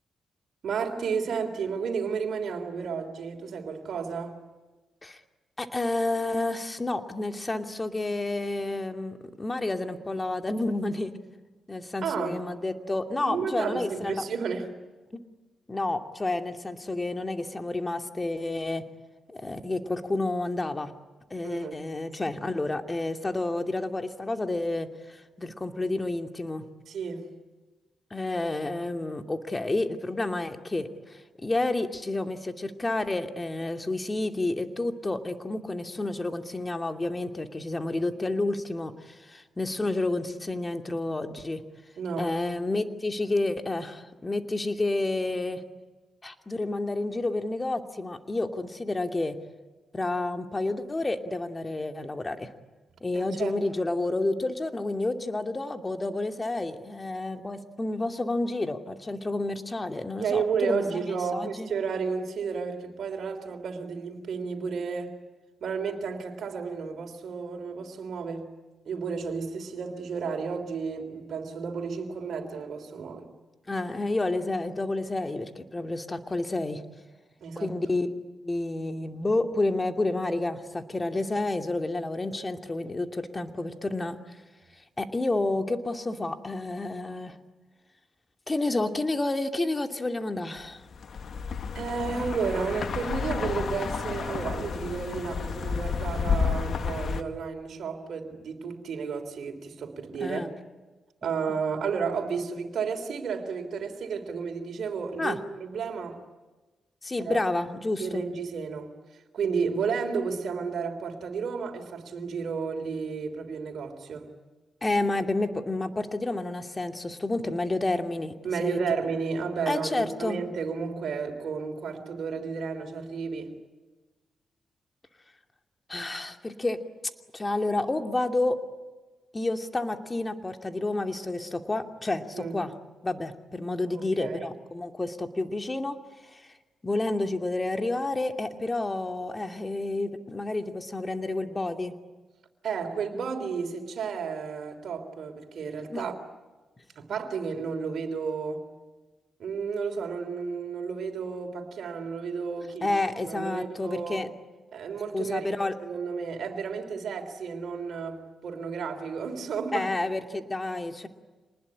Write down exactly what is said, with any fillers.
Marti, senti, ma quindi come rimaniamo per oggi? Tu sai qualcosa? Eh, eh, no, nel senso che mm, Marica se n'è un po' lavata le mani, nel senso che mi ha Ah, detto non no, mi ha cioè non dato è che questa se ne la... impressione. No, cioè nel senso che non è che siamo rimaste, eh, che qualcuno andava. Mm, Eh, cioè, allora, è stato tirata fuori sta cosa de- del completino intimo. sì. Ehm, ok, il problema è che ieri ci siamo messi a cercare eh, sui siti e tutto e comunque nessuno ce lo consegnava ovviamente perché ci siamo ridotti all'ultimo, nessuno ce lo consegna entro oggi. No. Eh, mettici che, eh, mettici che dovremmo andare in giro per negozi, ma io considero che tra un paio d'ore devo andare a lavorare. E Eh, oggi pomeriggio certo. lavoro tutto il giorno, quindi o ci vado dopo, dopo le sei, eh, poi mi posso fare un giro al centro commerciale, non lo Eh, io so. Tu pure come sei oggi messa ho questi oggi? orari, considera, perché poi tra l'altro vabbè ho degli impegni pure banalmente anche a casa, quindi non mi posso, non mi posso muovere. Io pure ho gli stessi identici orari, oggi penso dopo le cinque e mezza mi posso muovere. Eh, io alle sei, dopo le sei, perché proprio stacco alle sei. Esatto. Quindi, boh, pure, me- pure Marica staccherà alle sei, solo che lei lavora in centro, quindi tutto il tempo per tornare. Eh, io che posso fare? Eh, che ne so, che, nego- che negozi vogliamo andare? Eh, allora, un'alternativa potrebbe essere, allora, io ti dico la verità, mi sono guardata un po' gli online shop di tutti i negozi che ti sto per Eh. dire. Uh, allora, ho visto Victoria's Secret, Victoria's Secret, come ti dicevo, l'unico Ah, problema sì, è brava, il giusto. reggiseno. Quindi, volendo, possiamo andare a Porta di Roma e farci un giro lì proprio in negozio. Eh, ma per me, ma Porta di Roma non ha senso, a sto punto è meglio Termini, Meglio se tipo... Termini, vabbè, Eh, no, giustamente certo. comunque con un quarto d'ora di treno ci arrivi. Ah, perché, cioè, allora, o vado io stamattina a Porta di Roma, visto che sto qua, cioè, sto Mm, qua, vabbè, per modo di ok. dire, però comunque sto più vicino, volendo ci potrei arrivare, eh, però, eh, eh, magari ti possiamo prendere quel body. Eh, quel body se c'è top, perché in Ma, realtà, a parte che non lo vedo, mm, non lo so, non, non- non lo vedo pacchiano, non lo vedo eh, killer, non lo esatto, vedo... È perché, molto scusa, però... carino secondo me, è veramente sexy e non pornografico, insomma. Eh, perché dai, cioè...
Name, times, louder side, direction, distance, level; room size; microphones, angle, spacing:
voice 1, 0.6-4.4 12.0-12.4 13.2-14.7 21.4-21.8 26.9-27.3 42.0-42.3 53.1-53.6 60.2-65.2 65.6-68.5 68.9-73.3 77.4-77.7 91.7-100.4 101.2-106.2 107.2-107.4 108.0-114.3 118.4-123.6 132.3-132.6 133.9-134.5 142.6-146.1 147.0-148.7 149.4-152.9 153.2-154.3 154.7-159.9, right 5 dB, 70° right, 3.5 m, -32 dB
voice 2, 5.6-11.1 11.7-14.2 15.1-15.2 15.7-18.8 19.3-20.9 21.3-26.6 28.1-41.6 42.2-45.6 46.2-49.4 49.9-52.5 53.0-61.7 73.7-76.8 77.6-78.1 78.4-84.4 85.0-87.4 88.5-90.8 100.2-100.5 105.2-105.4 107.0-108.3 114.8-118.8 119.7-120.4 125.9-126.8 127.3-128.6 129.3-132.7 133.0-136.0 136.2-136.5 136.8-141.9 145.9-146.0 152.8-154.3 155.1-155.7 159.7-161.1, left 2 dB, 30° left, 2.7 m, -30 dB
sound 1, 90.9-97.2, left 6 dB, 65° left, 1.6 m, -31 dB
27.0 x 20.0 x 9.9 m
supercardioid pair, 45°, 0 cm